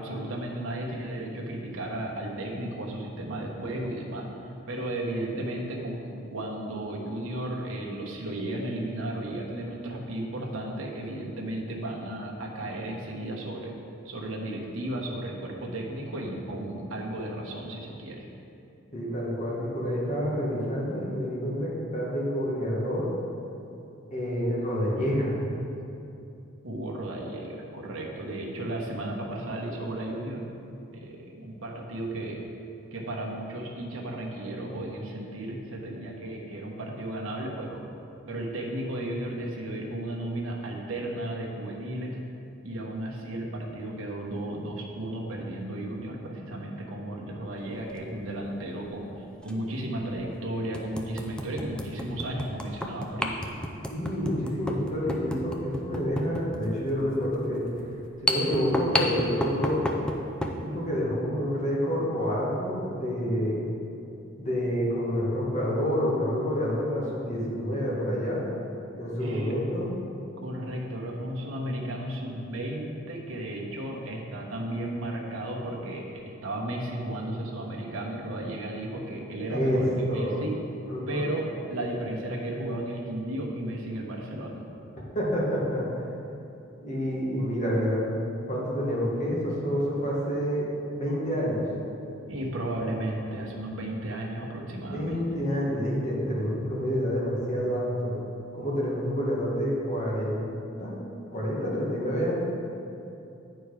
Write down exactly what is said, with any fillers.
absolutamente nadie tiene derecho a criticar a- al técnico, a su sistema de juego y demás, pero evidentemente cu- cuando Junior, eh, lo- si lo llegan a eliminar o llega a tener un traspié importante, evidentemente van a, a caer enseguida sobre, sobre las directivas, sobre el cuerpo técnico y con algo de razón si se quiere. Sí, tal cual. Y por ahí estaba revisando y me di cuenta que está de goleador eh, Rodallega. Hugo Rodallega, correcto. De hecho, la semana pasada le hizo gol a Junior, eh, un partido que, que para muchos hinchas barranquilleros o en el sentir se tenía que, que era un partido ganable, pero, pero el técnico de Junior decidió ir con una nómina alterna de juveniles y aún así el partido quedó do- dos uno perdiendo Junior precisamente con gol de Rodallega, que es un delantero con, con muchísima trayectoria, con muchísima historia, con muchísimos años, como mencionabas ahorita. Sí, muchísima historia. Y eso, eso me deja, de hecho yo recuerdo que, si no me equivoco, fue el único, el único que dejó como un récord o algo de, de como mejor jugador o mejor goleador en la sub diecinueve por allá, en su Eh, momento. Correcto, creo que fue un sudamericano sub veinte que de hecho está también marcado porque estaba Messi jugando ese sudamericano y Rodallega dijo que él era mejor que Eso. Messi, Ujú. pero la diferencia era que él jugaba en el Quindío y Messi en el Barcelona. Y, y mira, mira, ¿cuánto teníamos que eso? Eso, eso fue hace veinte años. Y probablemente hace unos veinte años aproximadamente. Veinte años, ey, te- tenemos un promedio de edad demasiado alto. ¿Cómo tenemos un goleador de cuarenta cuarenta treinta y nueve años?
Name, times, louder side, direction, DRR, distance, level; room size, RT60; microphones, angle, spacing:
voice 1, 0.0-4.3 4.7-13.7 14.0-18.2 26.6-30.4 30.9-32.4 32.9-37.9 38.3-42.2 42.6-53.4 69.2-69.6 70.4-79.9 80.1-80.6 81.1-84.6 92.3-95.3, right 1 dB, 75° right, -2 dB, 1.2 m, -34 dB
voice 2, 18.9-23.1 24.1-25.3 53.9-57.6 58.2-60.1 60.5-63.6 64.4-68.4 69.0-69.9 79.5-80.4 80.9-81.2 85.1-85.9 86.8-88.0 88.5-90.7 90.9-91.6 94.9-98.1 98.6-100.5 100.8-101.0 101.3-102.3, equal, 35° left, -5 dB, 1.7 m, -28 dB
sound 1, 47.7-48.0 49.4-49.5 50.1-50.2 50.7-60.6, left 1 dB, 5° left, 0.4 m, -32 dB
9.5 x 4.5 x 4.8 m, 2.7 s
head